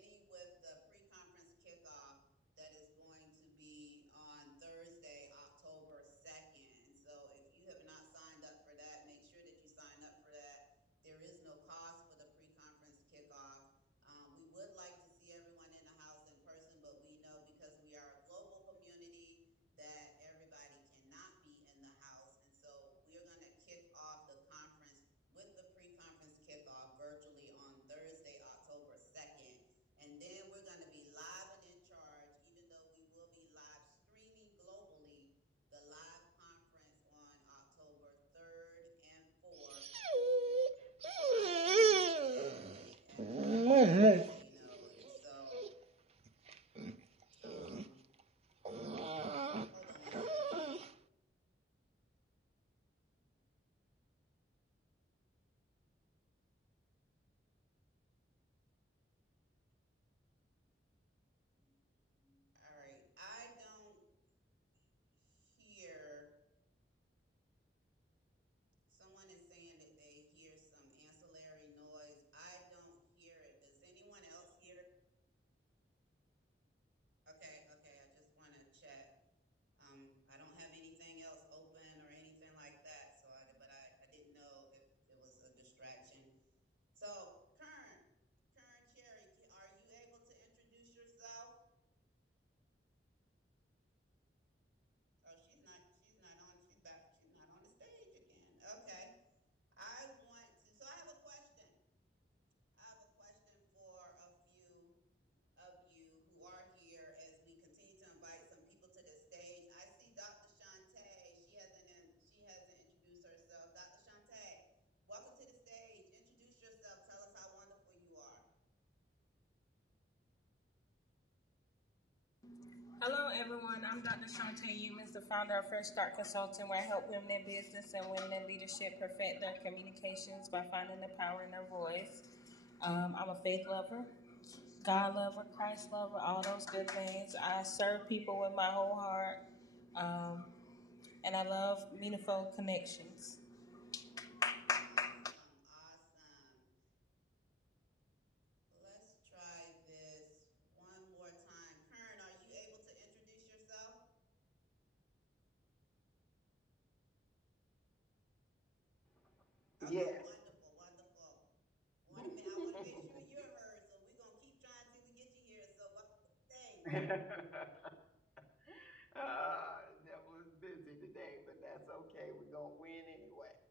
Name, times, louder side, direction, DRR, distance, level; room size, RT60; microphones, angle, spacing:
voice 1, 0.0-2.2 2.6-10.6 11.0-13.7 14.0-19.4 19.7-25.0 25.3-29.6 30.0-35.3 35.7-39.9 41.2-45.6 47.4-48.0 49.7-50.8 61.6-61.7 62.2-64.0 65.2-66.3 68.9-74.8 77.3-79.1 79.8-86.3 87.0-87.3 87.6-88.0 88.5-91.5 95.2-99.1 99.8-101.8 102.8-104.9 105.6-114.6 115.0-118.5 144.8-146.7 148.7-154.0 159.8-161.4 162.0-166.0 166.5-166.8, right 1 dB, 90° right, 2 dB, 5.7 m, -58 dB
sound 1, 39.7-40.7 41.0-42.9 43.2-44.3 44.8-45.2 45.5-45.7 46.5-46.9 47.4-47.8 48.7-50.9, right 3 dB, 35° right, 0.4 m, -32 dB
voice 2, 122.4-145.3, left 2 dB, 20° left, 7 dB, 0.7 m, -41 dB
voice 3, 159.8-160.2 162.1-163.0 166.8-167.7 168.6-173.5, equal, 5° left, 0 dB, 2.3 m, -46 dB
11.5 x 10.0 x 8.0 m, 0.86 s
head